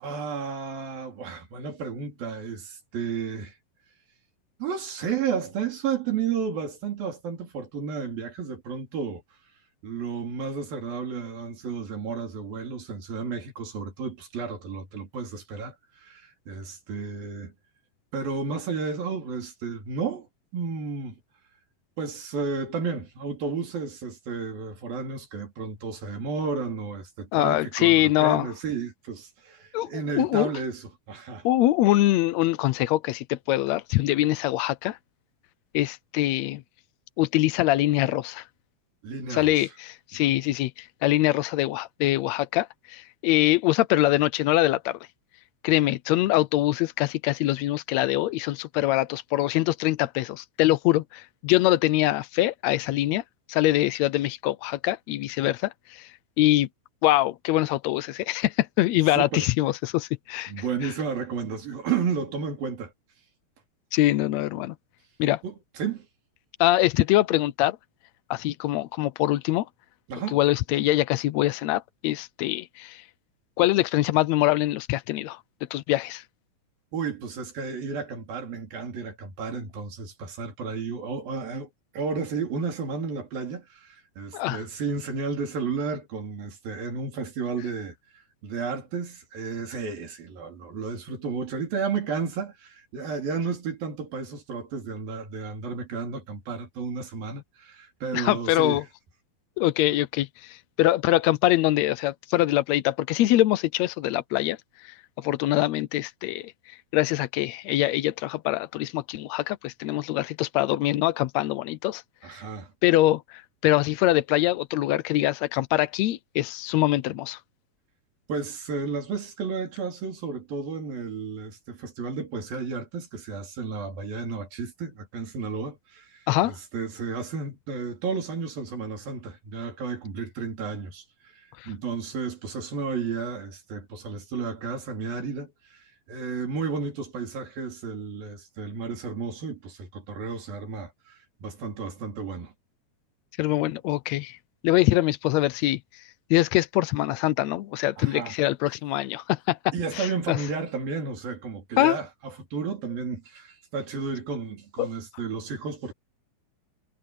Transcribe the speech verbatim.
Ah, bua- buena pregunta. Este, no lo sé, hasta eso he tenido bastante, bastante fortuna en viajes. De pronto, lo más desagradable han sido las demoras de vuelos en Ciudad de México, sobre todo, y pues claro, te lo, te lo puedes esperar. Este, pero más allá de eso, este, no. Mm, pues eh, también autobuses este, foráneos que de pronto se demoran o este Ah, tráfico de sí, no. repente, sí, pues U- u- inevitable eso. Ajá. u- un, un consejo que sí te puedo dar, si un día vienes a Oaxaca, este, utiliza la línea rosa. Línea rosa. Sale, sí, sí, sí, la línea rosa de, Oaxa- de Oaxaca. Eh, usa, pero la de noche, no la de la tarde. Créeme, son autobuses casi, casi los mismos que la de hoy y son súper baratos, por doscientos treinta pesos. Te lo juro. Yo no le tenía fe a esa línea. Sale de Ciudad de México a Oaxaca y viceversa. Y wow, qué buenos autobuses, ¿eh? Y Súper. baratísimos, eso sí. Buenísima recomendación. Lo tomo en cuenta. Sí, no, no, hermano. Mira. Uh, sí. Ah, este te iba a preguntar, así como, como por último, porque Ajá. igual este, ya, ya casi voy a cenar, este, ¿cuál es la experiencia más memorable en los que has tenido de tus viajes? Uy, pues es que ir a acampar, me encanta ir a acampar, entonces pasar por ahí, o- o- ahora sí, una semana en la playa, este, Ah, sin señal de celular, con, este, en un festival de, de artes, eh, sí, sí, lo, lo, lo disfruto mucho. Ahorita ya me cansa, ya, ya no estoy tanto para esos trotes de andar, de andarme quedando a acampar toda una semana, pero sí, pero, ok, ok. Pero, pero acampar en donde, o sea, fuera de la playita, porque sí, sí lo hemos hecho eso de la playa. Afortunadamente, este, gracias a que ella, ella trabaja para turismo aquí en Oaxaca, pues tenemos lugarcitos para dormir, ¿no? Acampando bonitos. ajá. Pero, pero así fuera de playa, otro lugar que digas, acampar aquí es sumamente hermoso. Pues eh, las veces que lo he hecho ha sido sobre todo en el este, Festival de Poesía y Artes que se hace en la Bahía de Navachiste, acá en Sinaloa. Ajá. Este, se hacen eh, todos los años en Semana Santa, ya acaba de cumplir treinta años. Entonces, pues es una bahía, este, pues al estilo de acá, semiárida, eh, muy bonitos paisajes, el, este, el mar es hermoso y pues el cotorreo se arma bastante, bastante bueno. Sí, muy bueno, ok. Le voy a decir a mi esposa a ver si dices que es por Semana Santa, ¿no? O sea, tendría que Ajá. ser al próximo año. Y ya está bien As- familiar también, o sea, como que Ah, ya a futuro también está chido ir con, con este, los hijos, porque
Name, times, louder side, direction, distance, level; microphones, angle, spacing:
voice 1, 0.0-3.5 4.6-9.2 9.8-17.5 18.1-20.3 20.5-21.2 22.0-31.5 39.0-39.7 40.1-40.2 59.1-59.5 60.5-62.9 65.4-66.1 70.1-70.4 76.9-88.0 88.4-98.8 112.2-112.7 118.3-142.5 148.0-148.3 149.7-155.9, right 5 dB, 85° right, 5.3 m, -32 dB
voice 2, 27.3-28.5 29.7-30.5 31.4-35.0 35.7-36.6 37.2-38.4 39.3-45.0 45.6-53.2 53.5-56.1 56.4-56.7 57.0-60.5 60.8-60.9 63.9-64.7 65.2-65.4 66.6-67.8 68.3-69.7 70.3-73.0 73.6-75.4 75.7-76.2 84.3-84.6 98.1-98.8 99.6-104.6 104.8-106.5 106.9-112.0 112.8-117.4 126.3-126.5 131.6-131.7 143.4-144.4 144.6-145.8 146.3-150.4 151.8-152.0 154.8-154.9, left 16 dB, 90° left, 1.5 m, -23 dB
omnidirectional pair, 4.0 m